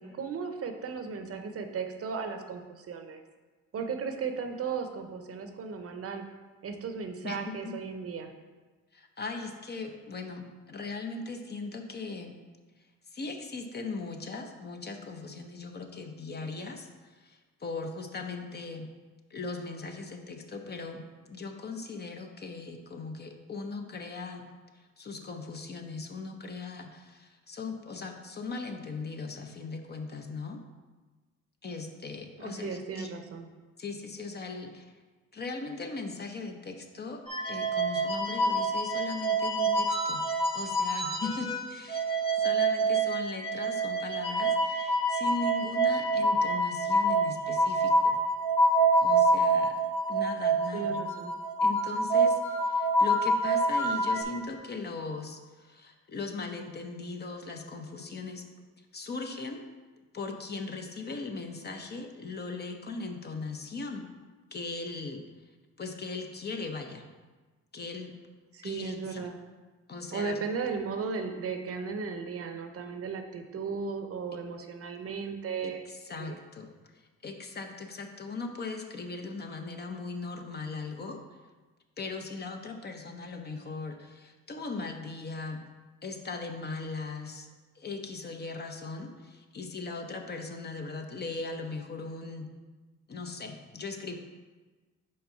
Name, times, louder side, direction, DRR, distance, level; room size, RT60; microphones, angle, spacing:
voice 1, 0.0-3.2 3.7-6.2 6.6-8.3 32.4-33.5 50.7-51.3 68.5-69.3 70.1-75.8 76.2-76.4, right 5 dB, 50° right, 6 dB, 0.7 m, -36 dB
voice 2, 7.2-7.7 8.9-12.4 13.1-18.9 19.3-24.5 25.0-30.6 31.6-33.1 33.8-34.9 35.3-40.2 40.5-42.0 42.3-48.2 49.0-49.8 50.1-51.0 51.6-58.5 58.9-59.6 60.1-64.1 64.5-65.2 65.8-67.0 67.7-68.2 68.6-69.4 69.9-70.4 75.6-81.2 82.0-85.6 86.0-87.5 87.8-92.5 93.1-94.2, left 3 dB, 35° left, 4 dB, 0.7 m, -39 dB
Fluting stars, 37.3-41.6 41.9-54.2, right 2 dB, 15° left, 1.2 m, -26 dB
5.4 x 3.8 x 5.5 m, 1.3 s
cardioid pair, 90°, 30 cm